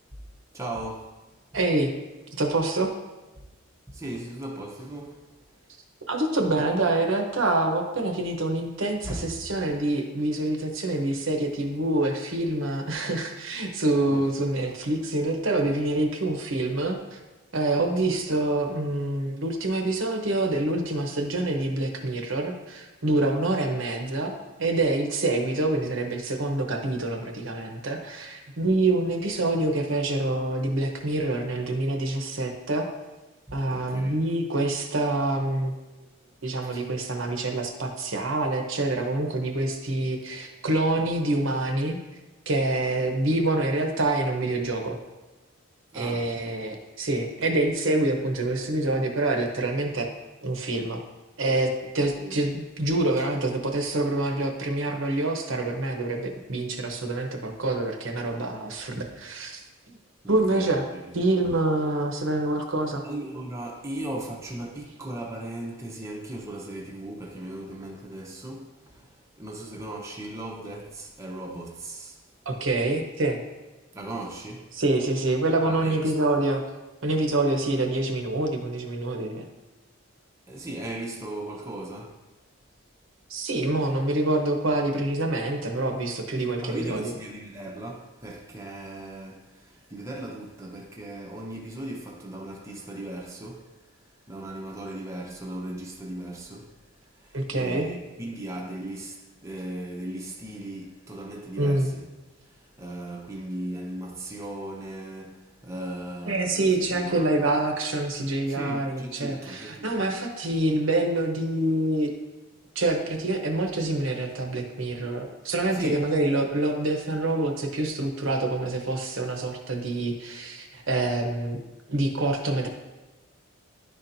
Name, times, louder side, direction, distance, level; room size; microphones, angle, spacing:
voice 1, 0.5-1.1 3.9-5.2 9.0-9.3 14.1-14.2 33.7-34.2 36.6-36.9 45.9-46.3 52.2-52.4 53.2-53.3 60.2-61.1 63.0-72.2 73.9-74.7 75.6-76.2 80.5-82.2 86.1-93.7 94.3-96.7 97.2-102.1 102.5-107.4 108.5-109.9 115.7-116.0, right 1 dB, 15° right, 0.7 m, -37 dB
voice 2, 1.5-1.9 2.4-2.9 6.1-17.2 17.5-24.3 24.6-32.9 33.5-35.8 36.4-42.0 42.5-45.0 45.9-50.1 50.4-51.0 51.4-59.6 60.3-60.8 61.1-63.0 72.5-73.4 74.7-76.6 77.0-79.4 83.3-87.1 97.3-97.9 101.6-101.9 106.3-112.1 112.8-121.6 121.9-122.7, right 2 dB, 65° right, 0.8 m, -26 dB
10.5 x 4.3 x 2.6 m
head